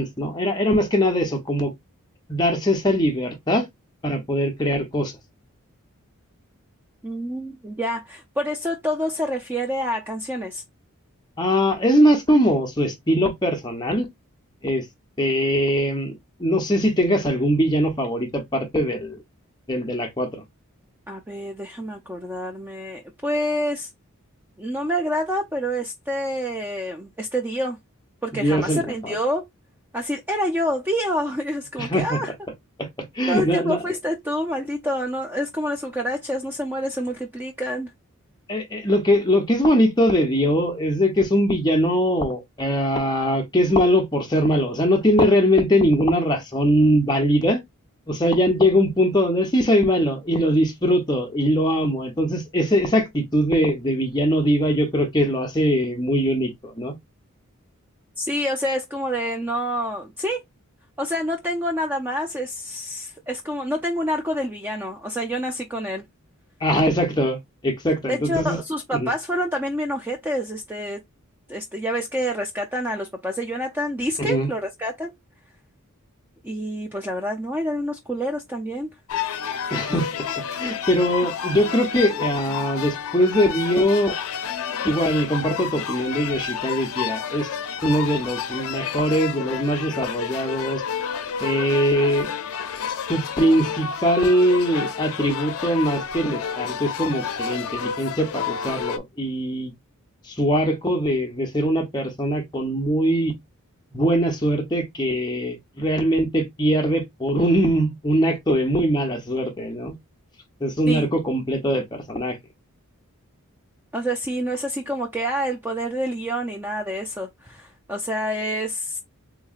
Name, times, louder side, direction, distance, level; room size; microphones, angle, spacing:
voice 1, 0.0-1.7 2.3-3.7 4.0-5.1 11.4-14.1 14.6-14.8 15.2-19.2 19.7-20.4 28.3-29.1 31.8-32.2 32.8-32.9 33.1-33.8 38.5-47.6 48.1-56.9 66.6-68.6 68.9-69.1 74.2-74.5 79.7-80.1 80.5-84.2 84.8-87.5 87.8-90.8 91.4-92.3 92.9-99.7 100.2-103.3 103.9-109.9 110.6-112.4, equal, 20° left, 0.8 m, -21 dB
voice 2, 7.0-10.6 21.1-23.9 24.6-27.8 28.2-29.4 29.9-32.3 33.3-37.9 58.2-60.4 61.0-66.0 68.1-71.0 71.5-75.1 76.4-78.9 81.3-81.5 110.9-111.1 113.9-119.0, equal, 10° right, 0.4 m, -27 dB
sound 1, 79.1-99.0, left 8 dB, 80° left, 0.5 m, -30 dB
3.7 x 3.0 x 2.4 m
head